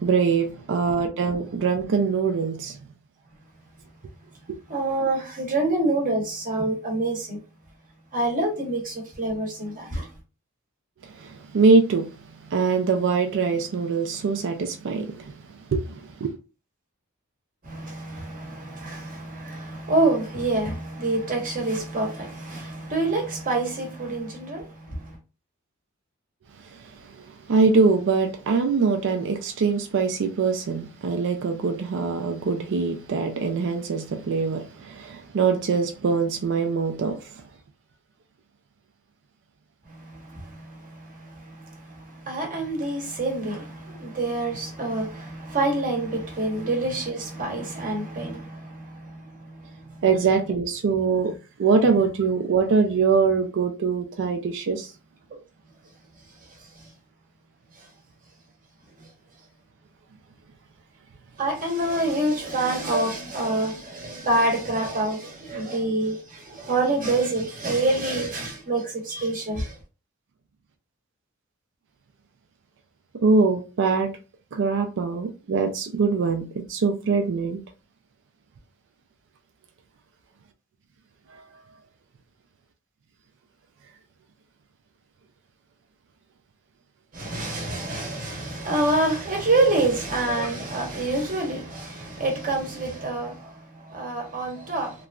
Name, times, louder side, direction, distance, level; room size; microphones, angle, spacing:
voice 1, 0.0-2.8 4.5-4.6 11.0-12.1 12.5-15.4 15.7-16.3 26.7-37.3 50.0-51.3 51.6-54.9 73.2-74.1 74.5-77.6 81.3-81.4, right 4 dB, 60° right, 0.4 m, -23 dB
voice 2, 4.7-7.4 8.1-10.1 17.6-25.2 39.9-50.0 56.5-56.9 57.8-57.9 59.0-59.1 61.4-69.8 87.1-95.1, right 2 dB, 40° right, 0.9 m, -27 dB
3.0 x 2.4 x 2.2 m
head